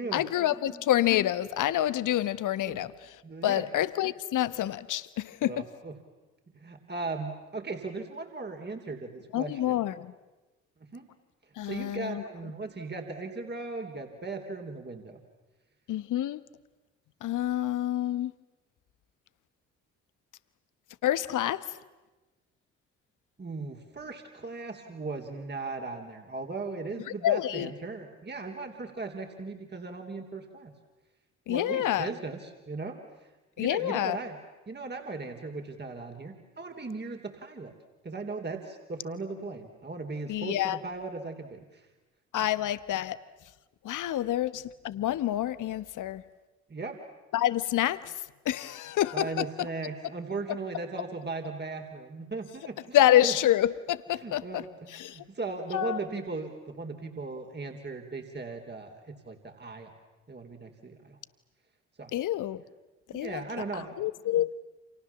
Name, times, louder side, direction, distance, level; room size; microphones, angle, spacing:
voice 1, 0.1-3.2 3.4-5.5 9.3-10.1 11.6-12.2 15.9-16.4 17.2-18.3 21.0-21.7 27.2-27.7 31.5-32.1 33.6-34.2 40.3-40.8 42.3-43.2 43.8-46.2 47.3-48.1 48.4-49.4 52.9-54.6 54.9-55.2 55.7-56.0 62.1-62.6 63.1-63.4 63.7-64.5, left 13 dB, 55° left, 1.2 m, -27 dB
voice 2, 3.2-3.6 5.4-5.9 6.6-9.8 10.9-11.1 11.6-15.2 23.4-30.7 31.5-33.0 33.6-34.4 34.7-37.7 38.0-41.9 46.7-47.0 49.1-53.0 53.2-53.3 54.2-59.9 60.3-61.2 62.0-62.1 63.1-63.9, right 3 dB, 30° right, 3.5 m, -38 dB
29.5 x 27.5 x 7.2 m
hypercardioid pair, 50°, 36 cm